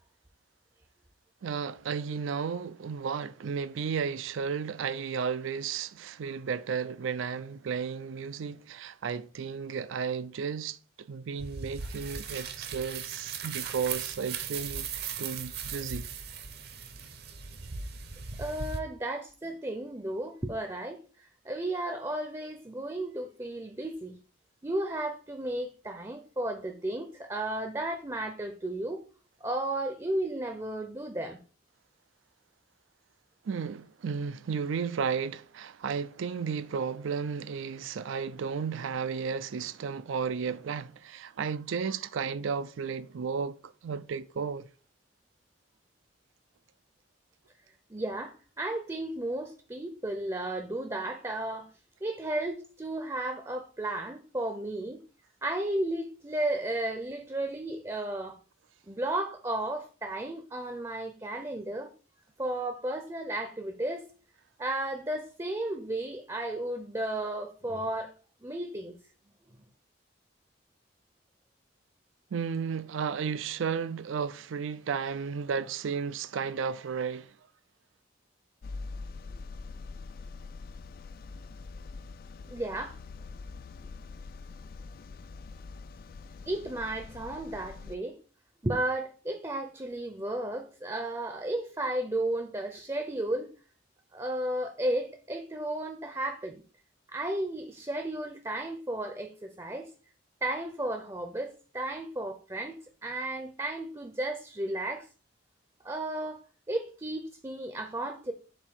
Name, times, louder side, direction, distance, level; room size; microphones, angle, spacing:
voice 1, 1.4-14.9 15.2-16.1 33.4-44.7 72.3-77.3, right 6 dB, 80° right, 0.4 m, -33 dB
sound 1, 11.4-18.8, right 6 dB, 50° right, 0.8 m, -38 dB
voice 2, 18.4-24.2 24.6-29.0 29.4-31.4 47.9-51.7 52.0-55.0 55.4-58.4 58.9-61.9 62.4-64.1 64.6-68.1 68.4-69.0 82.5-83.0 86.5-88.2 88.6-93.5 94.1-96.6 97.1-99.9 100.4-105.1 105.8-106.4 106.7-108.3, right 1 dB, 15° right, 0.6 m, -34 dB
sound 2, 78.6-88.0, left 4 dB, 45° left, 0.3 m, -44 dB
7.5 x 2.7 x 5.9 m
head